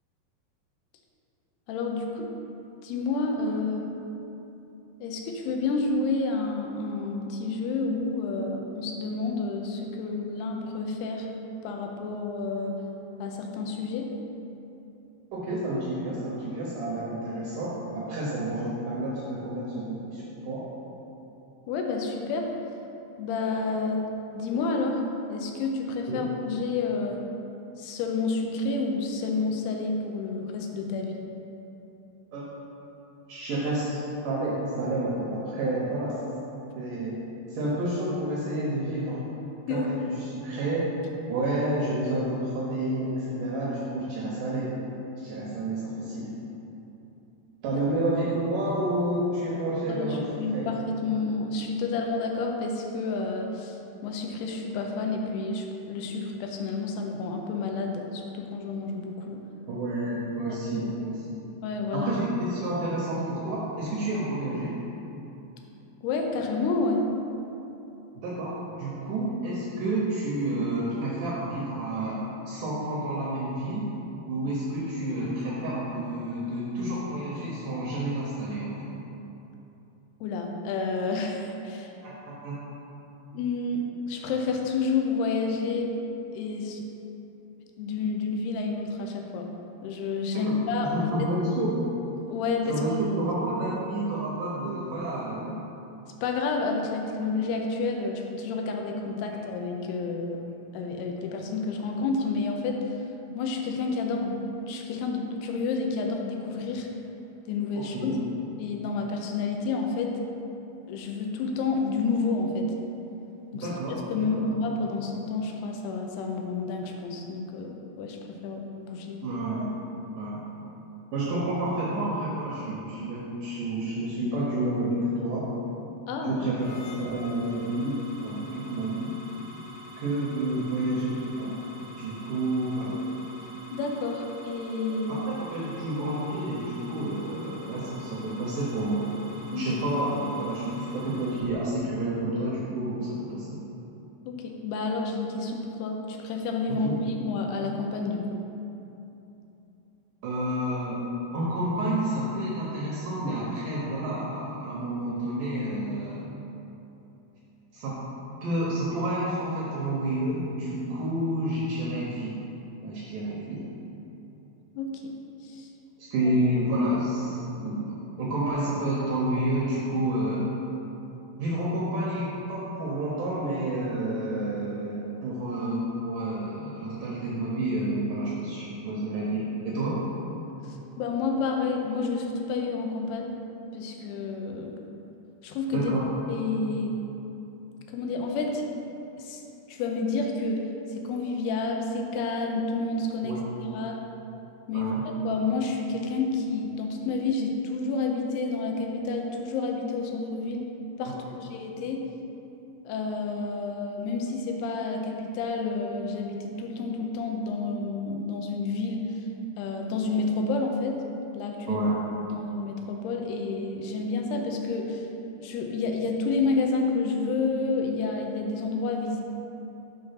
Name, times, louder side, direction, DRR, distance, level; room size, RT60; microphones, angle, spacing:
voice 1, 1.7-2.3 2.8-3.9 5.0-11.3 11.6-12.8 13.2-14.1 21.7-22.5 23.2-24.1 24.3-25.0 25.3-27.2 27.8-31.2 39.7-39.9 47.7-47.8 49.9-59.4 60.8-60.9 61.6-62.1 66.0-67.0 80.2-81.9 83.3-85.9 86.3-86.8 87.8-89.5 89.8-91.0 92.3-92.8 96.2-100.4 100.7-102.8 103.4-106.9 107.5-108.2 108.6-110.2 110.9-112.7 113.5-119.2 126.1-126.4 133.7-135.1 139.5-139.8 144.3-146.9 147.2-148.4 164.8-165.1 165.4-165.7 166.2-166.3 180.6-183.3 183.7-184.8 185.4-185.9 186.3-186.9 187.9-188.7 189.2-189.4 189.7-190.6 190.9-193.4 193.7-194.0 194.7-194.9 195.2-200.6 201.0-202.1 202.9-209.3 209.6-211.0 211.3-211.9 212.3-215.1 215.4-219.2, left 3 dB, 85° left, 2 dB, 2.7 m, -29 dB
voice 2, 15.3-20.7 26.1-26.3 32.3-32.4 33.3-36.1 36.8-37.2 37.5-39.2 39.7-40.9 41.3-44.8 45.2-46.3 47.6-50.7 59.7-61.4 61.9-64.8 68.1-73.9 74.3-78.9 82.0-82.6 90.3-91.8 92.7-95.6 107.9-108.2 113.5-114.5 119.2-119.9 120.1-120.5 121.1-125.5 126.2-129.1 130.0-131.6 131.8-133.0 135.1-139.1 139.6-143.6 146.7-147.0 150.2-151.1 151.3-156.3 157.7-158.0 158.4-162.4 162.8-163.6 166.0-170.4 171.4-180.0 185.7-186.1 193.2-193.5 194.7-195.0 201.0-201.3 211.7-212.0, right 1 dB, 75° right, -6 dB, 2.0 m, -30 dB
sound 1, 126.6-141.4, equal, 65° left, 2.5 m, -46 dB
6.5 x 3.5 x 5.6 m, 2.9 s
omnidirectional pair, 4.6 m